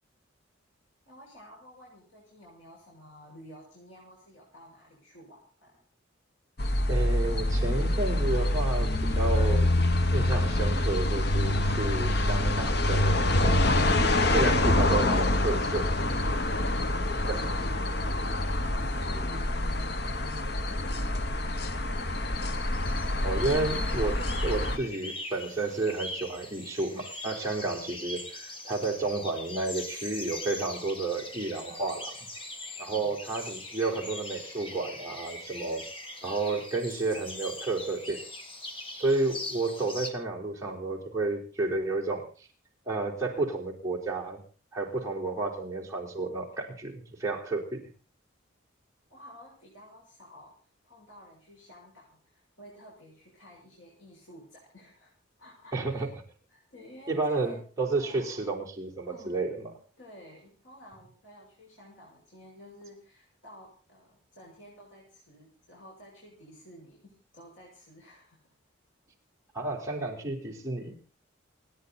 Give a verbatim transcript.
那我想要问问你最近有没有什么旅游经验，或是有到哪里去玩吗？诶，我前一阵子的话比较印象深刻，就是去香港跟澳门这两个地方都蛮有特色的。对，哦，因为我我自己本身是很喜欢艺术嘛，那香港其实它在中环那一个区域有非常多的艺廊画廊，然后它也有很多的美术馆啊什么，然后跟一些很有特色的店，所以我走在香港路上的时候，就会觉得有一种呃在不同的国家还有不同的文化中间穿梭的那种感觉，就非常特别。我好像比较少碰到人去香港会特别去看一些艺术展，对，因一为这个，般人都是去吃东西什么之类的嘛。对，通常我朋友去香港的经验就是到呃整天都在吃，之后再去迪士尼，之后再吃。啊，香港去迪士尼。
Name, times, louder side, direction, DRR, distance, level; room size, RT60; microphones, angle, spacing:
voice 1, 1.1-5.8 17.2-17.6 17.9-21.6 32.9-33.1 49.1-50.5 50.8-55.1 55.4-56.1 56.5-57.6 57.9-58.5 59.1-59.4 60.0-68.4, equal, 75° left, -4 dB, 6.9 m, -52 dB
sound 1, 6.6-24.8, left 1 dB, 50° left, 1.1 m, -26 dB
voice 2, 6.9-9.8 10.1-13.6 14.3-16.1 17.3-17.4 23.2-32.2 32.8-35.8 36.2-38.2 39.0-42.5 42.9-44.4 44.7-47.8 55.7-56.2 57.1-59.7 69.5-71.0, right 3 dB, 15° right, -2 dB, 4.2 m, -31 dB
sound 2, 22.5-40.1, left 2 dB, 25° left, 2.1 m, -41 dB
29.0 x 10.0 x 4.2 m, 0.37 s
head